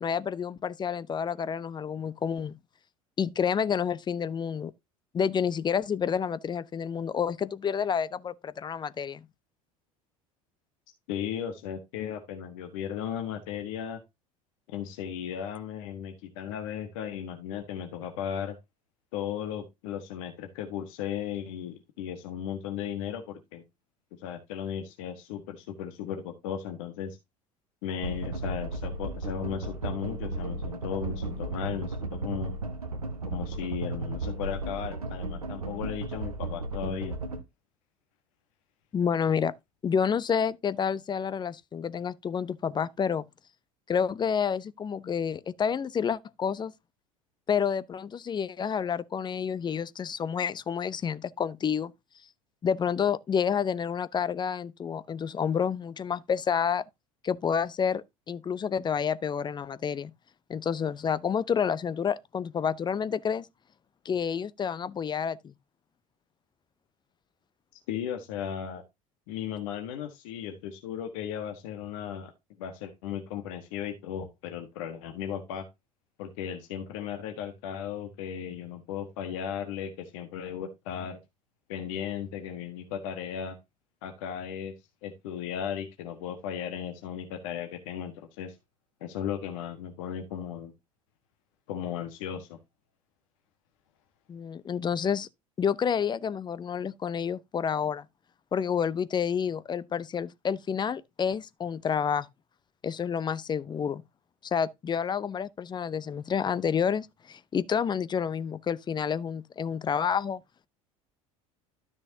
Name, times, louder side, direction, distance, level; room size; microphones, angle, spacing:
voice 1, 0.0-2.6 3.2-4.7 5.1-9.2 38.9-39.5 39.8-43.2 43.9-46.7 47.5-51.9 52.6-56.8 57.2-60.1 60.5-63.5 64.0-65.5 94.3-95.3 95.6-98.1 98.5-102.3 102.8-104.0 104.4-110.4, left 7 dB, 25° left, 0.6 m, -29 dB
voice 2, 11.1-14.0 14.7-18.6 19.1-23.6 24.2-27.2 27.8-32.6 33.3-37.2 67.9-68.8 69.3-72.3 72.6-75.7 76.2-81.2 81.7-83.6 84.0-84.7 85.0-88.6 89.0-90.7 91.7-92.6, left 9 dB, 60° left, 1.5 m, -36 dB
sound 1, 28.0-37.4, right 2 dB, 85° right, 1.2 m, -34 dB
12.5 x 6.3 x 2.8 m
figure-of-eight pair, 70°, 19 cm